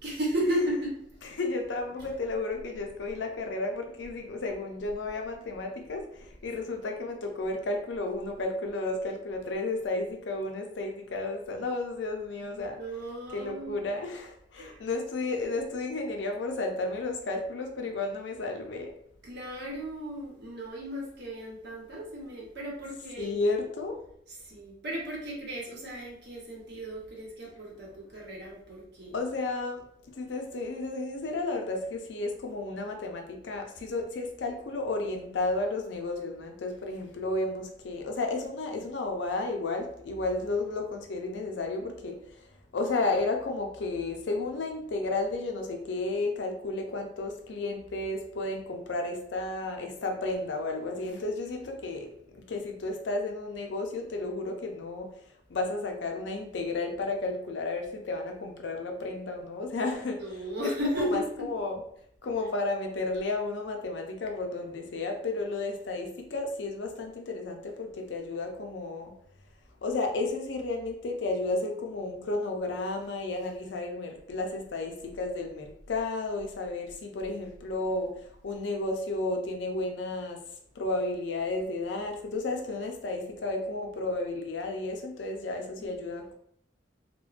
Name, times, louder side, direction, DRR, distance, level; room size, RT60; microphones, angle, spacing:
voice 1, 0.0-1.0 2.0-2.1 12.5-13.8 14.6-14.8 19.2-23.4 24.3-29.2 60.2-61.2 85.8-86.0, equal, 65° right, -3 dB, 0.9 m, -35 dB
voice 2, 1.4-12.8 13.3-19.0 23.2-24.0 29.1-60.2 60.6-61.8 62.2-69.2 69.8-80.5 80.8-86.3, left 2 dB, 75° left, 3 dB, 0.5 m, -33 dB
2.9 x 2.1 x 2.4 m, 0.69 s
head